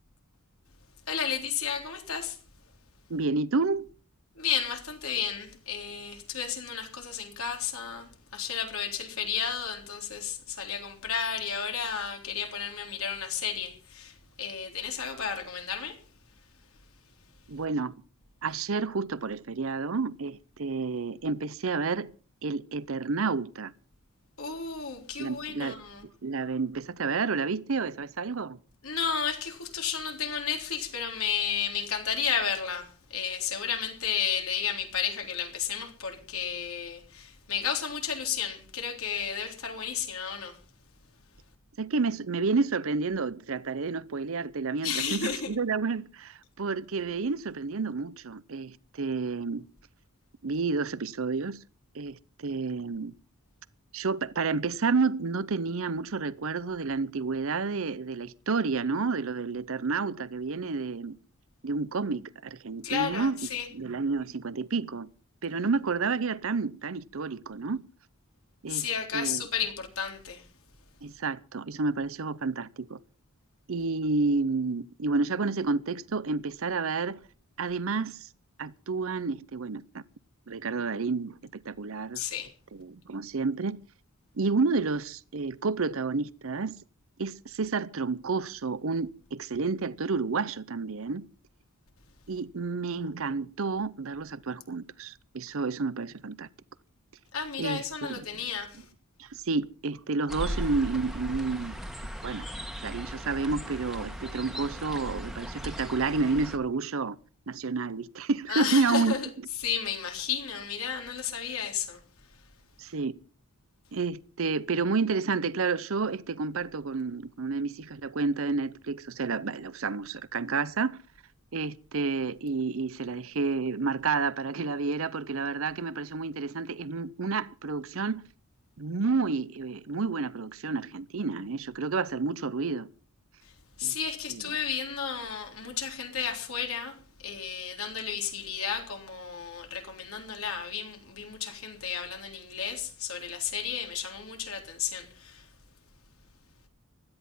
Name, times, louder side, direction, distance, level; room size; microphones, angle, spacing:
voice 1, 1.1-2.4 4.4-16.0 24.4-26.0 28.8-40.6 44.8-45.5 62.8-63.7 68.7-70.4 82.1-82.5 97.3-98.8 108.5-109.3 109.6-112.0 133.4-133.5 133.8-145.5, left 7 dB, 75° left, 3.7 m, -32 dB
voice 2, 3.1-3.9 17.5-18.0 18.4-22.1 22.4-23.7 25.2-25.8 26.2-28.6 41.8-49.7 50.4-51.6 51.9-53.1 53.9-61.2 61.6-63.4 63.7-65.1 65.4-67.8 68.6-68.9 69.1-69.4 71.0-73.0 73.7-77.2 77.6-78.3 78.6-80.0 80.5-82.2 82.8-83.8 84.4-86.8 87.2-91.2 92.3-96.5 97.6-98.4 99.2-101.8 102.2-102.5 102.8-107.2 107.5-109.1 112.8-113.1 113.9-121.0 121.5-128.2 128.8-132.9 133.8-134.0 134.3-134.4, right 4 dB, 70° right, 0.7 m, -30 dB
sound 1, 100.3-106.6, equal, ahead, 1.6 m, -37 dB
16.5 x 12.5 x 5.6 m
head